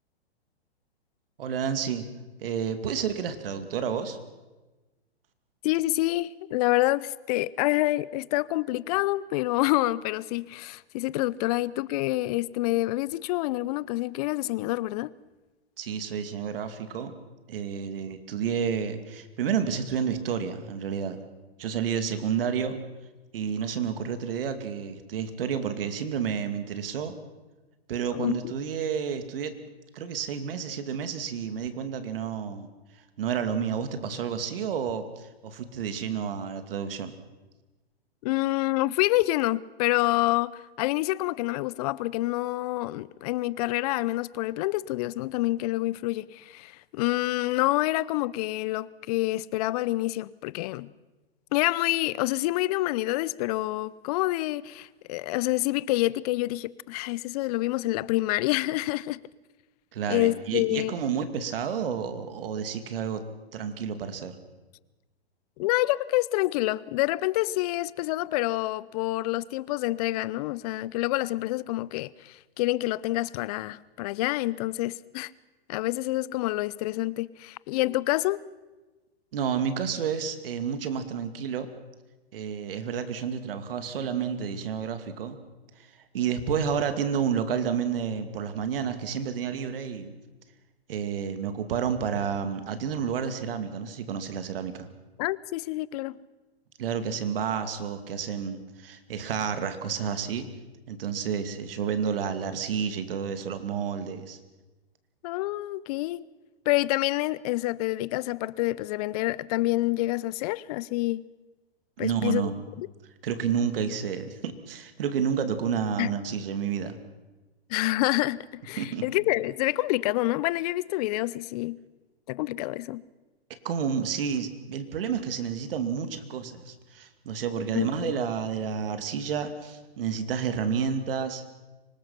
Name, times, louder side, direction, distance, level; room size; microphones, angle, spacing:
voice 1, 1.4-2.0 2.4-4.2 15.8-17.1 17.5-21.2 21.6-22.8 23.3-27.1 27.9-29.5 29.9-32.7 33.2-37.1 59.9-63.2 63.5-64.3 79.3-81.7 82.3-85.4 86.1-90.1 90.9-94.9 96.8-100.5 100.9-104.4 112.0-112.6 113.2-117.0 118.8-119.1 123.6-131.4, right 7 dB, 60° right, 2.5 m, -30 dB
voice 2, 5.6-15.1 28.1-28.5 38.2-50.9 51.5-59.2 60.1-61.0 65.6-75.3 75.7-78.4 95.2-96.2 105.2-106.2 106.7-111.2 112.0-112.5 112.8-112.9 116.0-116.1 117.7-121.8 122.3-123.0 127.7-128.1, left 18 dB, 40° left, 0.7 m, -27 dB
25.0 x 20.0 x 5.9 m
hypercardioid pair, 125°, 31 cm